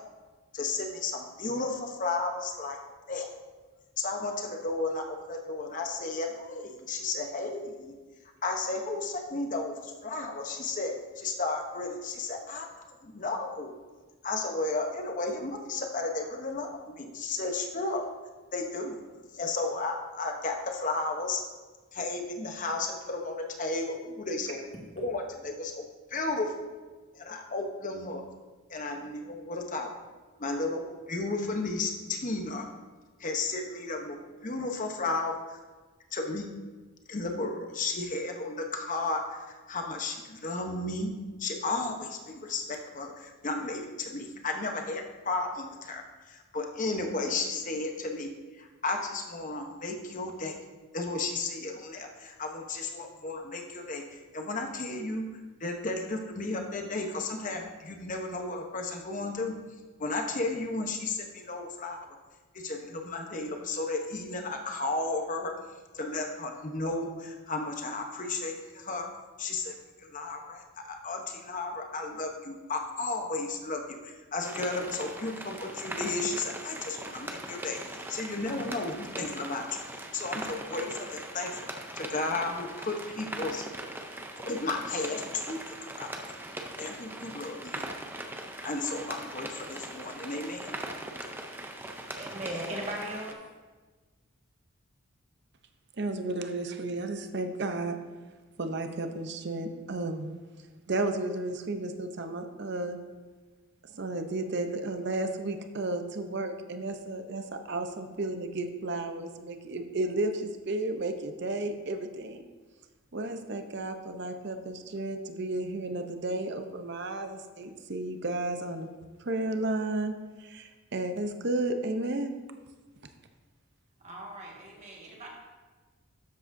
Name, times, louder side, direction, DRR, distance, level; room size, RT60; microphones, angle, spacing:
voice 1, 0.5-2.8 3.1-3.3 4.0-7.9 8.4-12.7 13.0-13.7 14.2-18.0 18.5-19.0 19.3-21.4 21.9-24.6 25.0-25.8 26.1-26.5 27.1-28.2 28.7-29.9 30.4-32.7 33.2-35.6 36.1-36.5 37.1-41.1 41.4-50.6 50.9-55.2 55.6-59.5 60.0-62.1 62.5-65.5 65.9-69.1 69.4-77.8 78.1-81.7 82.0-83.6 84.4-86.1 86.8-87.8 88.6-90.8, left 3 dB, 35° left, 3 dB, 0.9 m, -33 dB
sound 1, 74.4-93.3, right 1 dB, 10° right, 0.5 m, -40 dB
voice 2, 91.8-93.4 124.0-125.3, right 1 dB, 30° right, -2 dB, 1.6 m, -39 dB
voice 3, 96.0-98.0 98.6-100.3 100.9-103.0 103.9-112.5 113.1-118.9 119.2-122.4, right 2 dB, 50° right, 7 dB, 0.7 m, -33 dB
12.0 x 7.6 x 2.6 m, 1.3 s
head